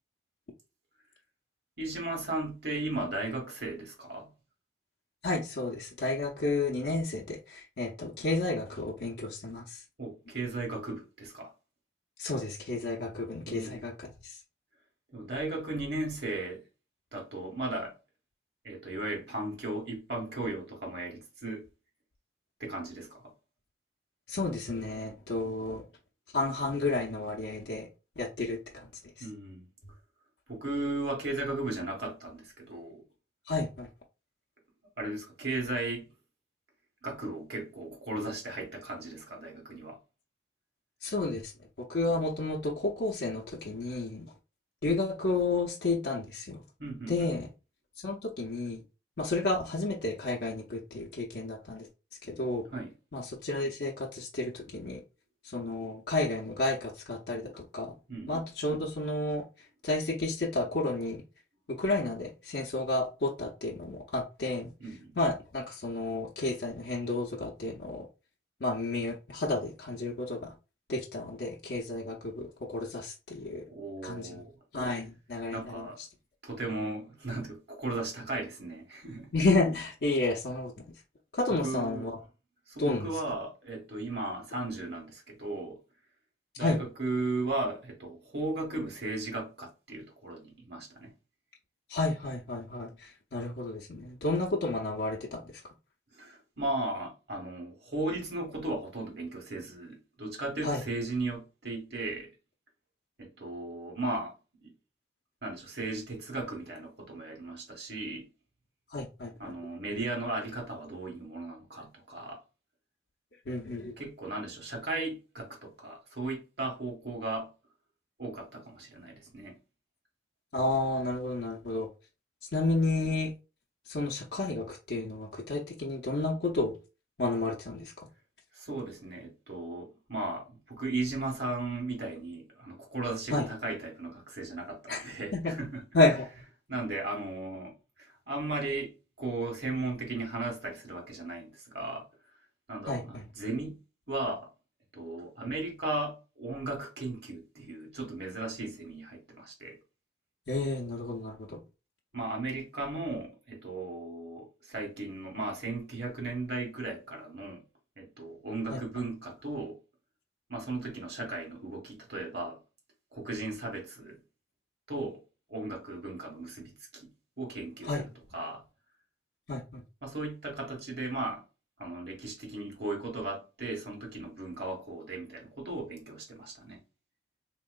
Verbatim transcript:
飯島さんって今大学生ですか？はい、そうです。大学にねん生で、えっと、経済学を勉強してます。お、経済学部ですか？そうです。経済学部の経済学科です。でも大学にねん生だと、まだ、えっと、いわゆるパン教、一般教養とかもやりつつって感じですか？そうですね。えっと、半々ぐらいの割合でやってるって感じです。うん。僕は経済学部じゃなかったんですけど、はい、はい。あれですか、経済学を結構志して入った感じですか、大学には。そうですね。僕はもともと高校生の時に留学をしていたんですよ。うんうんうん。で、その時に、まあそれが初めて海外に行くっていう経験だったんですけど、はい。まあそちらで生活している時に、その海外の外貨使ったりだとか、まああうん。とちょうどその在籍してた頃に、ウクライナで戦争が起こったっていうのもあって、うん。まあなんかその経済の変動とかっていうのを、まあ目肌で感じることができたので、経済学部志すっていう感じの、おはい、流れー、なにんか、なりました。とても、なんていうか、志高いですね。いやいやいや、そんなことないです。角野さん僕、はそう、どうなんですか？僕は、えっと、今さんじゅうなんですけど、大はい。学は、えっと、法学部政治学科っていうところにいましたね。はいはいはいはい。なるほどですね。どんなこと学ばれてたんですか？まあ、あの、法律のことはほとんど勉強せず、どっちかっていうとはい。政治によっていて、えっと、まあ、なんでしょう、政治哲学みたいなこともやりましたし、はいはいはい。あの、メディアのあり方はどういうものなのかとか、うんうん。結構なんでしょう、社会学とか、そういった方向が多かったかもしれないですね。ああ、なるほどなるほど。ちなみに、その社会学っていうのは具体的にどんなことを学ばれてたんですか？そうですね、えっと、まあ、僕、飯島さんみたいに、あの、志がはい。高いタイプの学生じゃなかったので はいはい。なんで、あの、あんまり、こう、専門的に話せたりするわけじゃないんですが、なんだろうな、はいはい。ゼミは、えっと、アメリカ音楽研究っていう、ちょっと珍しいゼミに入ってまして、ええ、なるほどなるほど。まあ、アメリカの、えっと、最近の、まあ、せんきゅうひゃくねんだいくらいからの、えっと、音はいはい。楽文化と、まあ、その時の社会の動き、例えば、黒人差別と音楽文化の結びつきを研究はいするとか、はいはい。まあ、そういった形で、まあ、あの歴史的にこういうことがあって、その時の文化はこうでみたいなことを勉強してましたね。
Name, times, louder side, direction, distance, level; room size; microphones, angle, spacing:
voice 1, 1.8-4.3 10.0-11.5 13.4-13.9 15.1-16.6 17.1-17.9 18.6-21.7 22.6-23.2 29.2-29.7 30.5-33.0 35.0-36.1 37.0-40.0 46.8-47.3 52.7-52.9 58.1-58.4 64.8-65.1 73.7-74.5 75.5-76.0 76.4-79.3 81.5-82.1 82.7-85.8 86.6-91.1 96.1-102.3 103.2-104.3 104.6-104.7 105.4-108.3 109.4-112.4 114.0-117.5 118.2-119.6 128.5-135.8 136.7-142.1 142.7-143.8 144.1-144.5 144.9-149.8 152.1-157.6 158.0-159.8 160.5-162.6 163.1-164.2 164.9-165.2 165.5-167.1 167.4-168.6 170.0-171.4 171.8-176.8, right 2 dB, 65° right, 1.5 m, -36 dB
voice 2, 5.2-9.8 12.2-13.9 14.2-14.4 24.3-25.8 26.3-27.9 28.2-28.9 33.5-33.9 41.0-41.5 41.9-44.3 44.8-46.6 47.1-47.5 48.0-48.8 49.2-51.9 52.2-52.6 53.1-55.0 55.5-57.9 58.3-59.4 59.8-61.2 61.8-64.7 65.2-68.1 68.6-70.5 70.9-73.6 74.0-74.4 74.7-75.9 79.3-80.7 81.3-82.2 82.8-83.1 86.6-86.8 91.9-95.5 100.6-100.8 108.9-109.5 113.5-113.9 120.5-121.9 122.5-123.3 123.9-126.7 127.2-128.1 133.3-133.5 134.9-135.0 135.3-135.5 135.9-136.2 142.9-143.2 150.5-151.6 158.7-158.8 167.8-168.0 169.5-169.8, left 2 dB, 70° left, 0.7 m, -31 dB
3.6 x 2.9 x 2.3 m
head